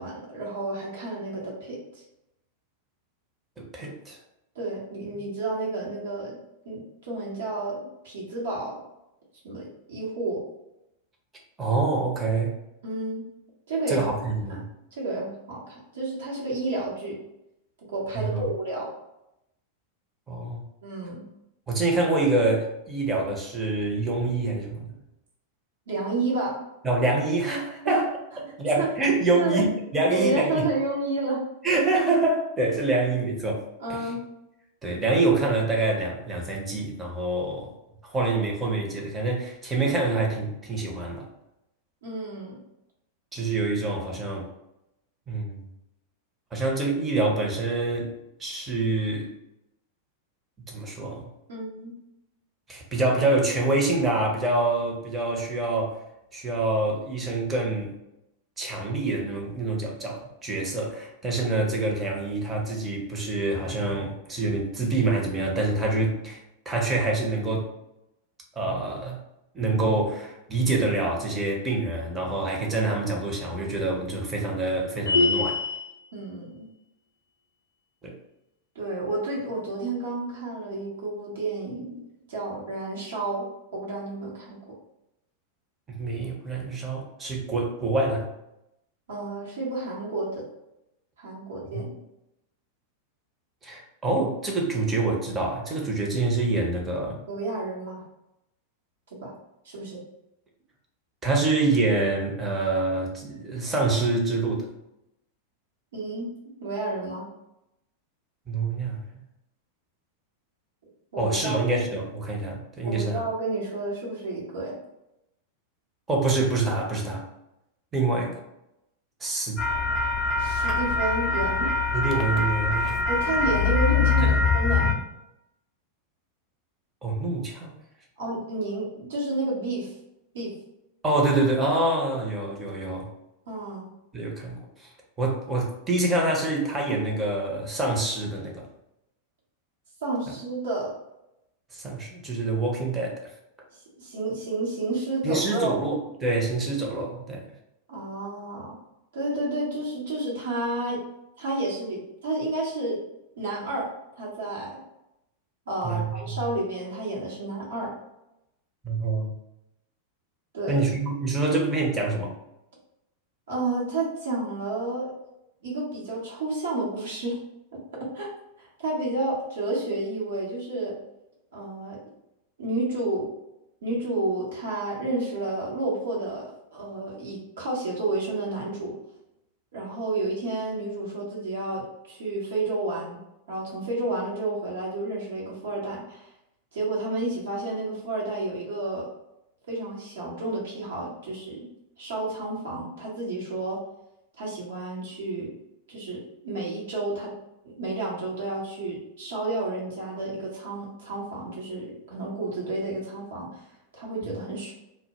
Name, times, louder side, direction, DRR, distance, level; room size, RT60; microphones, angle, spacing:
voice 1, 0.0-2.0 4.5-6.4 6.6-8.8 9.4-10.4 12.8-13.2 13.7-14.1 14.5-14.6 14.9-17.2 17.9-18.9 20.8-21.2 25.9-26.6 27.8-28.0 28.8-28.9 29.3-29.6 30.1-31.4 33.8-34.2 42.0-42.6 51.5-52.0 76.1-76.7 78.7-82.0 82.3-83.5 83.7-84.6 89.1-90.4 91.2-92.0 97.3-98.0 99.2-99.3 99.6-100.0 105.9-106.3 106.6-107.3 111.1-111.7 112.9-114.8 120.4-121.7 123.1-124.9 128.2-129.9 130.3-130.5 133.5-133.9 140.0-140.9 144.0-145.8 147.9-148.8 149.1-151.0 151.4-153.0 153.4-153.9 154.2-154.8 155.7-157.9 160.5-160.9 163.5-165.1 165.6-167.4 168.0-168.3 168.6-171.0 171.5-172.0 172.6-173.3 173.8-178.9 179.7-183.2 183.5-186.3 186.7-189.1 189.7-191.7 192.0-193.8 194.4-195.5 195.9-197.3 197.6-203.5 203.9-204.7, right 2 dB, 70° right, -4 dB, 0.8 m, -30 dB
voice 2, 3.6-4.2 11.6-12.5 13.9-14.7 18.2-18.5 20.3-20.6 21.7-24.9 26.8-30.6 31.6-33.6 33.9-34.1 34.8-37.7 38.0-41.3 43.3-44.5 45.3-45.6 46.5-48.1 48.4-49.3 50.7-51.3 52.7-56.0 56.3-57.9 58.6-66.4 66.7-67.7 68.6-69.2 69.5-75.6 78.0-78.1 85.9-88.3 91.7-91.8 93.6-97.2 101.2-104.7 108.5-109.0 111.2-113.2 116.1-117.2 117.9-118.4 119.2-119.6 121.9-123.0 124.2-124.4 127.0-127.7 131.0-133.1 134.1-134.9 135.2-138.6 141.7-143.2 145.2-147.5 155.8-156.4 158.8-159.3 160.7-162.3, right 2 dB, 20° right, 0 dB, 0.7 m, -26 dB
sound 1, 75.1-75.9, left 3 dB, 85° left, 0.4 m, -23 dB
sound 2, 119.6-124.9, left 4 dB, 20° left, 0.5 m, -24 dB
2.1 x 2.1 x 2.8 m, 0.86 s
figure-of-eight pair, 95°, 0 cm